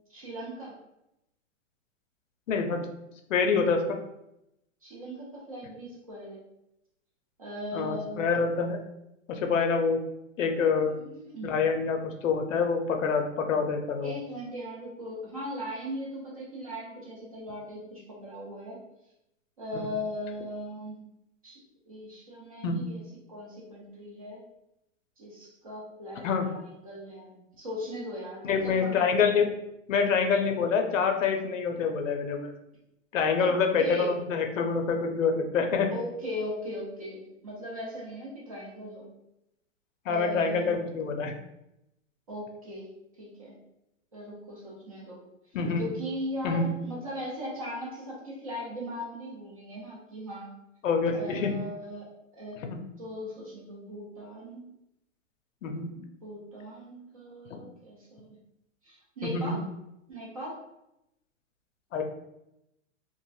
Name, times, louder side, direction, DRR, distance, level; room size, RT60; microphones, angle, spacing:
voice 1, 0.1-0.7 4.8-6.4 7.4-8.3 11.0-11.5 14.0-18.8 19.6-21.0 21.4-23.0 23.3-24.4 25.2-29.0 33.4-34.1 35.9-39.1 40.1-40.8 42.3-42.9 43.2-43.6 44.1-45.2 45.8-50.5 51.1-52.6 53.0-54.6 55.9-58.4 58.8-59.6 60.1-60.6, equal, 30° right, -5 dB, 0.5 m, -38 dB
voice 2, 2.5-2.8 3.3-4.0 7.7-8.8 9.3-10.0 10.4-10.9 11.4-14.2 22.6-22.8 26.2-26.5 28.4-29.5 29.9-32.5 33.1-35.9 40.1-41.3 45.5-45.8 46.4-46.7 50.8-51.5 52.7-52.8 55.6-55.9 57.5-57.6 59.2-59.6 61.9-62.0, left 5 dB, 75° left, 4 dB, 0.6 m, -26 dB
3.0 x 2.5 x 2.3 m, 0.85 s
hypercardioid pair, 175°, 39 cm